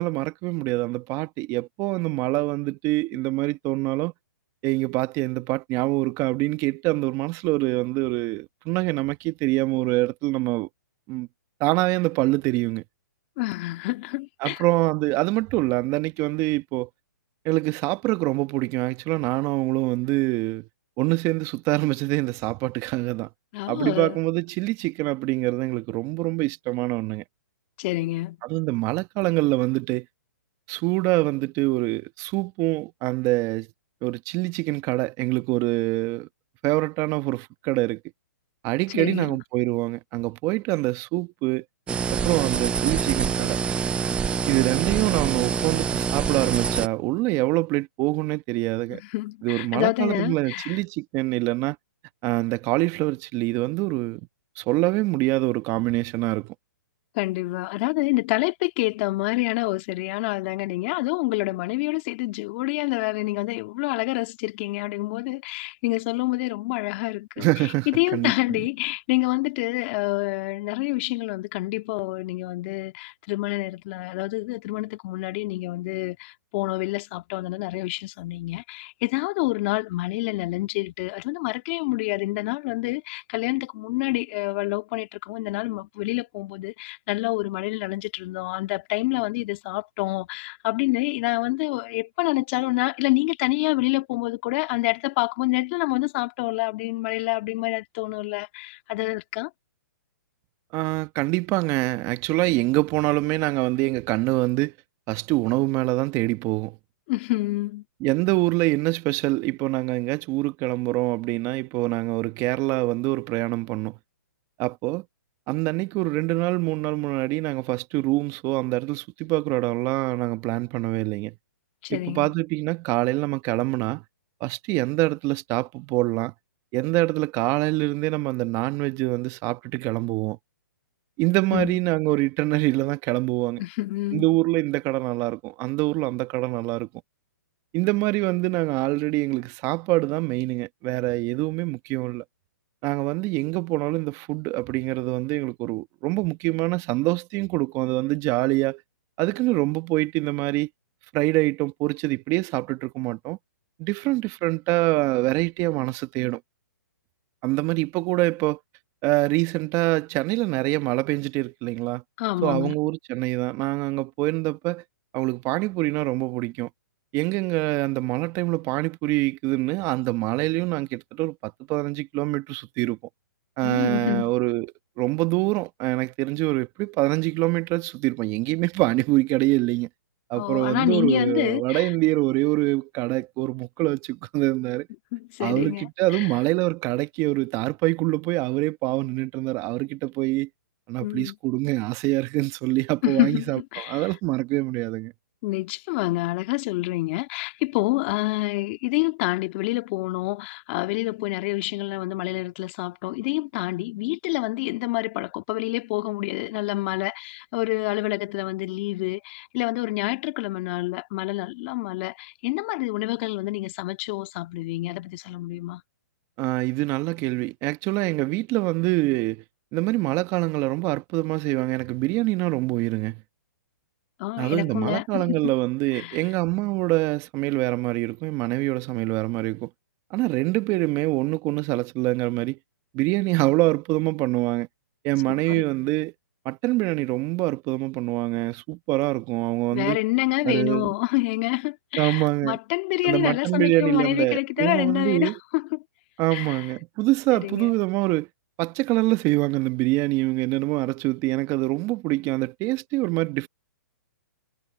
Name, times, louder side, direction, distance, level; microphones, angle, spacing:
voice 1, 0.0-4.1 4.6-10.7 11.1-11.3 11.6-12.8 14.4-16.9 17.4-20.6 21.0-23.3 23.7-27.2 28.5-30.0 30.7-33.7 34.0-36.3 36.6-38.0 38.6-41.6 42.1-43.6 44.5-49.0 49.4-51.8 52.2-54.2 54.6-56.5 67.4-68.3 100.7-104.7 105.1-106.7 108.0-114.0 114.6-115.0 115.5-121.3 121.9-124.0 124.4-126.3 126.7-130.4 131.2-133.6 134.1-136.9 137.7-142.2 142.8-148.8 149.2-150.7 151.1-153.4 153.8-156.4 157.4-158.6 159.0-162.0 162.4-164.8 165.1-166.7 167.1-173.0 173.6-174.7 175.0-179.9 180.3-184.9 185.4-190.5 190.9-193.6 193.9-195.1 216.4-219.4 219.7-223.2 224.4-229.7 230.1-232.6 232.9-234.7 235.0-236.1 236.4-240.0 240.4-240.9 242.0-242.6 243.0-245.3 246.2-248.3 248.6-253.5, right 21 dB, 30° right, 1.3 m, -25 dB
voice 2, 13.4-14.6 23.5-24.2 27.8-28.4 38.9-39.4 48.9-50.8 57.1-99.5 107.1-107.8 121.8-122.3 131.5-131.8 133.6-134.3 162.2-162.7 173.6-174.4 180.4-181.9 185.1-186.3 191.0-191.4 193.0-194.1 195.4-215.8 224.2-225.4 225.9-226.2 235.3-235.6 239.7-245.8 246.3-246.7 247.3-247.7, left 22 dB, 35° left, 2.0 m, -27 dB
sound 1, 41.9-46.9, right 6 dB, 10° right, 0.9 m, -25 dB
hypercardioid pair, 145°, 10 cm